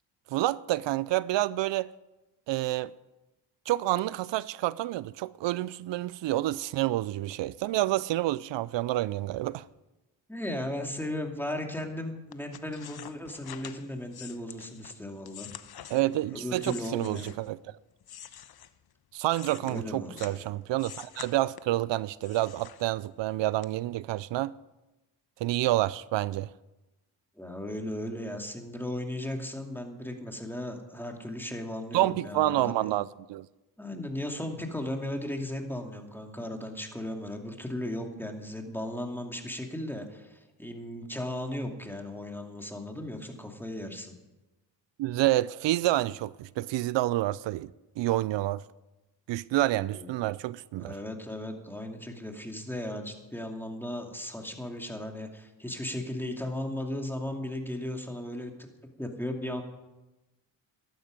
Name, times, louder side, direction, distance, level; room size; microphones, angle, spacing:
voice 1, 0.3-1.9 2.5-2.9 3.7-9.6 15.9-17.6 19.1-24.6 25.4-26.5 31.9-33.5 45.0-48.6 49.3-50.9, right 16 dB, 70° right, 0.5 m, -28 dB
voice 2, 10.3-15.5 16.3-17.3 19.6-20.5 27.4-32.9 33.8-44.1 49.9-50.1 50.8-58.5 59.0-59.6, left 1 dB, 5° left, 2.6 m, -36 dB
sound 1, 12.3-17.6 18.0-20.4 20.8-21.8 22.2-23.3 23.6-23.7, left 9 dB, 55° left, 1.0 m, -47 dB
14.0 x 12.0 x 5.2 m
cardioid pair, 70°, 46 cm